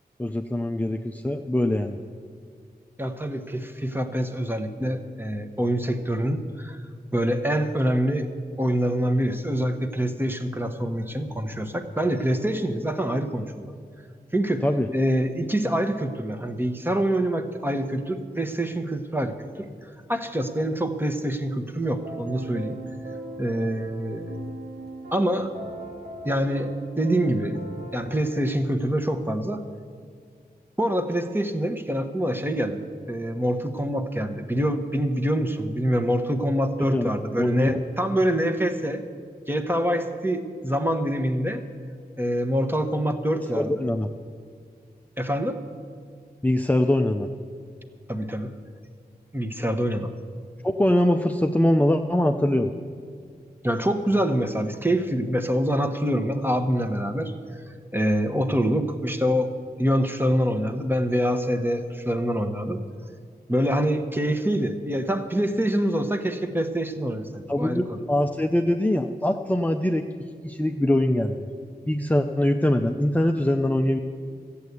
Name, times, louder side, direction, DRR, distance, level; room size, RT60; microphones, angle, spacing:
voice 1, 0.2-2.0 14.6-14.9 36.8-37.8 43.6-44.1 46.4-47.3 50.6-52.7 67.5-70.1 70.4-71.4 71.9-74.0, left 1 dB, 10° left, 3 dB, 0.6 m, -23 dB
voice 2, 3.0-6.8 7.1-8.3 8.6-13.7 14.3-14.6 14.9-19.4 20.1-22.8 23.4-24.3 25.1-25.5 26.2-27.6 27.9-29.6 30.8-39.0 39.5-41.6 42.2-43.9 45.2-45.6 48.1-48.5 49.3-50.1 53.6-57.6 57.9-59.5 59.8-62.8 63.5-68.0, equal, 15° right, 7 dB, 1.1 m, -25 dB
sound 1, 21.8-28.5, right 2 dB, 80° right, 1.9 m, -39 dB
14.0 x 8.5 x 8.1 m, 2.1 s
wide cardioid pair, 65°, 17 cm